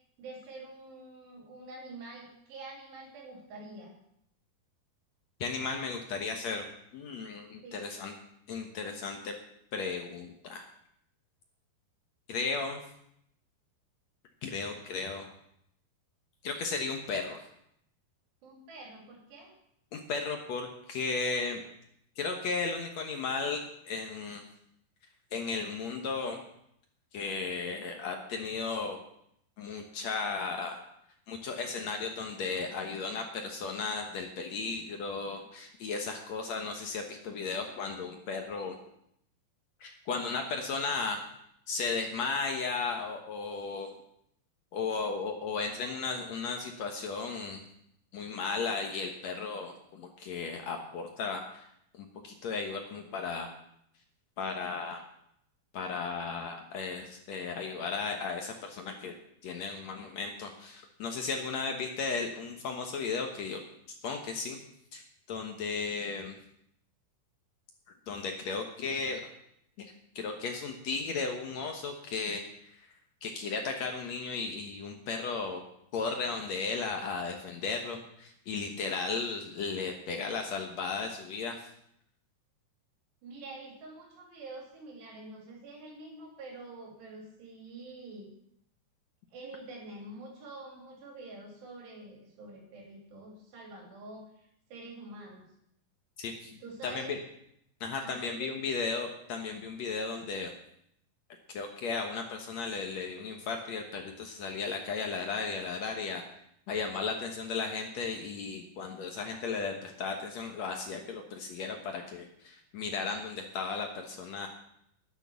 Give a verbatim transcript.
de ser un, un animal, ¿qué animal te gustaría? ¿Qué animal me gustaría ser? Mm, Sí. interesante, interesante pregunta. Creo, creo, creo. Creo que sería un perro. ¿Un perro? ¿Por qué? Un perro porque creo que el único animal en, en el mundo que ha tenido mucha, muchos escenarios donde ayudan a personas del peligro y esas cosas. No sé si has visto videos cuando un perro, cuando una persona se desmaya o, o, o- o entra en una, una situación muy mala y el perro como que aporta un poquito de ayuda como para, para, para este, ayudar a, a esas personas que tienen un mal momento. No sé si alguna vez viste el- un famoso video que yo supongo que sí, donde donde creo que creo que es un tigre o un oso que, que quiere atacar a un niño y, y un perro corre donde él a, a defenderlo y literal le pega la salvada de su vida. Mira, he visto muchos videos similares, no sé si es el mismo, pero, pero sí en internet, muchos, muchos videos sobre, sobre perritos salvando seres humanos. Sí, Tú también vi, sabes, ajá, ajá, también vi un video, también vi un video donde creo que a una persona le, le dio un infarto y el perrito se salía a la calle a ladrar y a ladrar y a, a llamar la atención de la gente y cuando esa gente le prestaba atención lo hacía que lo persiguiera para que miraran dónde estaba la persona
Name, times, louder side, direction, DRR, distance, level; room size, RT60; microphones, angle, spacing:
voice 1, 0.2-3.9 7.6-8.0 18.4-19.5 83.2-88.3 89.3-95.4 96.6-97.2 98.0-98.6, right 2 dB, 85° right, 0 dB, 5.0 m, -47 dB
voice 2, 5.4-8.1 8.5-9.3 9.7-10.6 12.3-12.8 14.4-15.2 16.4-17.4 19.9-21.6 22.2-24.4 25.3-26.4 27.1-29.0 29.6-30.8 31.3-38.7 39.8-41.2 41.7-43.9 44.7-47.7 48.1-51.7 51.9-53.5 54.4-55.0 55.7-59.1 59.4-63.6 64.0-64.6 64.9-65.0 65.3-66.4 68.1-69.3 69.8-72.4 73.2-75.6 75.9-81.7 96.2-96.5 96.8-97.2 97.8-100.5 101.5-106.2 106.7-114.5, left 4 dB, 70° left, 3 dB, 1.6 m, -35 dB
10.5 x 10.0 x 6.9 m, 0.74 s
omnidirectional pair, 4.7 m